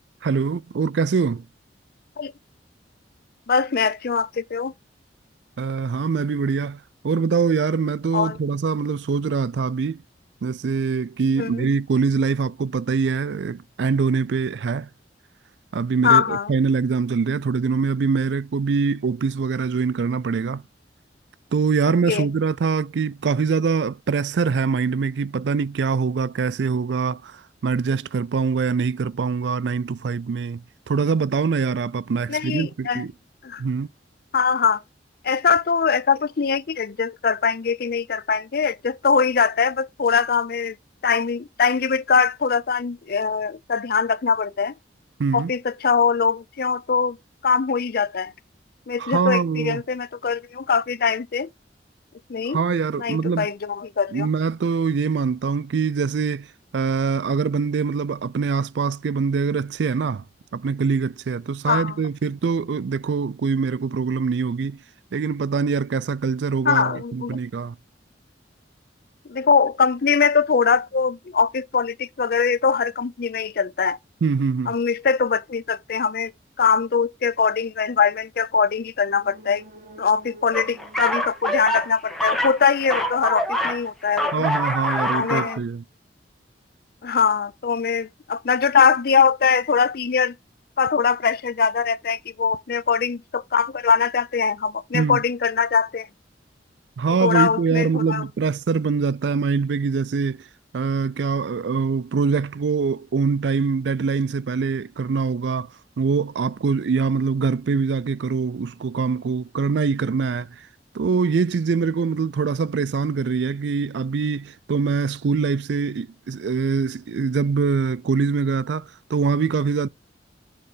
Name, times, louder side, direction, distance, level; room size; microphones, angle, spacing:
voice 1, 0.2-1.4 5.6-10.0 10.4-14.9 15.7-20.6 21.5-33.1 33.6-33.9 45.2-45.5 49.0-49.8 52.5-53.5 54.1-56.5 56.7-60.2 60.5-64.8 65.1-67.8 74.2-74.7 84.3-85.8 94.9-95.2 97.0-100.4 100.7-105.7 106.0-110.5 110.9-119.9, right 5 dB, 75° right, 0.4 m, -23 dB
voice 2, 3.5-4.7 8.1-8.4 11.4-11.7 16.0-16.5 22.1-22.3 32.3-33.0 33.4-33.6 34.3-34.8 35.2-40.8 41.0-44.7 45.3-47.2 47.4-48.3 48.9-51.5 52.3-52.6 53.0-54.3 61.7-61.9 66.7-67.4 69.3-74.0 74.7-76.3 76.6-79.6 80.0-84.5 85.1-85.6 87.0-90.3 90.8-96.1 97.1-98.2, left 6 dB, 55° left, 0.5 m, -22 dB
sound 1, 79.0-82.7 83.0-83.1, right 1 dB, 55° right, 2.2 m, -48 dB
sound 2, 80.5-83.8 84.1-85.6, left 1 dB, ahead, 1.4 m, -25 dB
6.7 x 3.2 x 5.5 m
head